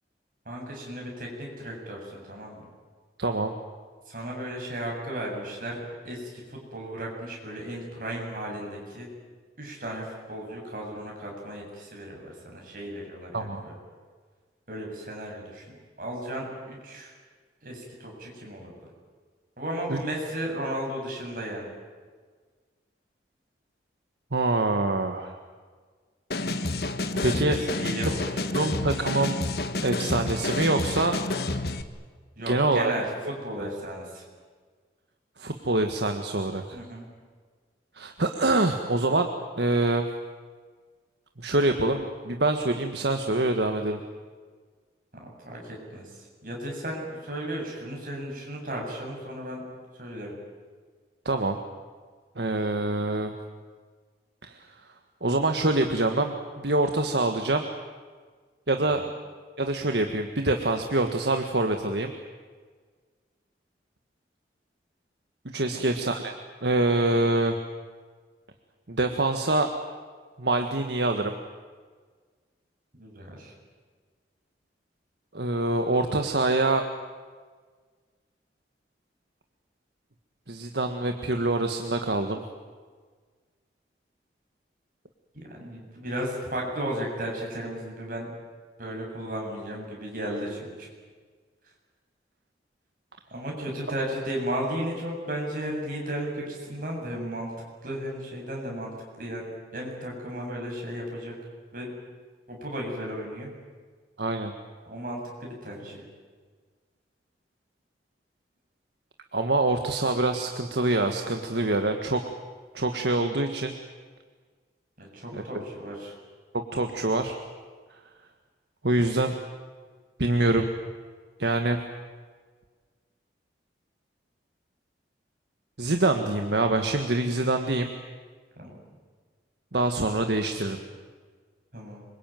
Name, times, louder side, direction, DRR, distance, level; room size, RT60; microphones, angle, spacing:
voice 1, 0.5-2.6 4.1-9.1 9.6-13.7 14.7-17.1 17.6-18.7 19.6-21.7 27.1-28.9 32.4-34.2 36.7-37.0 45.1-49.6 50.0-50.3 58.8-58.9 65.7-65.8 73.0-73.5 85.3-88.3 88.8-90.9 93.3-97.5 97.8-101.3 101.7-101.9 102.5-103.5 104.9-106.0 115.0-116.1 128.6-128.7 131.7-132.1, right 1 dB, 50° right, -1 dB, 7.8 m, -35 dB
voice 2, 3.2-3.5 13.3-13.6 19.9-20.0 24.3-25.4 27.2-27.6 28.5-29.3 29.8-31.2 32.5-32.9 33.6-33.7 35.4-36.8 37.9-39.3 39.6-40.1 41.4-44.0 51.2-51.6 52.3-53.4 54.4-54.6 55.2-57.6 58.7-59.0 59.6-62.1 65.4-66.3 66.6-67.6 68.9-69.7 70.4-71.3 75.3-76.8 80.5-82.4 104.2-104.5 109.3-112.2 112.7-113.7 115.3-115.4 116.5-117.3 118.8-119.3 120.2-120.7 121.4-121.8 125.8-127.9 129.7-130.8, right 2 dB, 70° right, 5 dB, 1.6 m, -25 dB
sound 1, 26.3-31.8, left 2 dB, 60° left, 1.5 m, -29 dB
26.5 x 23.5 x 9.3 m, 1.6 s
head